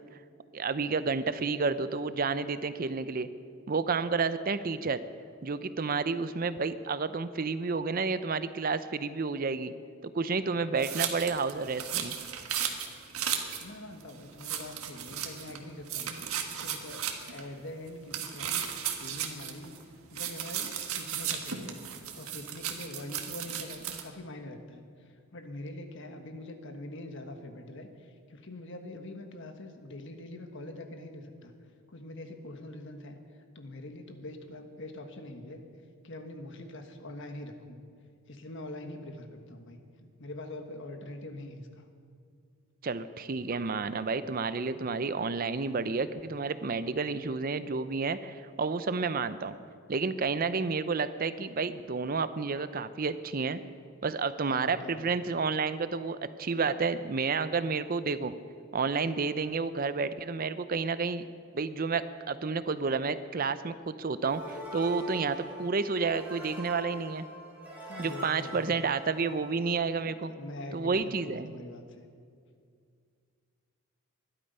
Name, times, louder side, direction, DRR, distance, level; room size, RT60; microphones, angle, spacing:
voice 1, 0.5-3.3 3.7-5.0 5.4-9.7 10.0-12.2 42.8-49.6 49.9-53.6 54.0-58.3 58.7-61.3 61.5-67.3 68.0-70.3 70.7-71.5, right 4 dB, 40° right, 13 dB, 0.5 m, -30 dB
sound 1, 10.8-13.7 14.0-14.1 14.4-15.6 15.9-17.4 18.1-19.8 20.1-24.0, right 9 dB, 80° right, 1.6 m, -35 dB
voice 2, 13.6-19.7 20.1-31.5 31.9-33.2 33.5-35.6 36.0-37.8 38.3-41.9 54.4-55.1 67.9-68.9 70.0-72.1, left 1 dB, 60° left, 6 dB, 1.4 m, -44 dB
sound 2, 64.2-69.7, equal, 10° right, 4.3 m, -44 dB
20.5 x 12.0 x 5.5 m, 2.2 s
head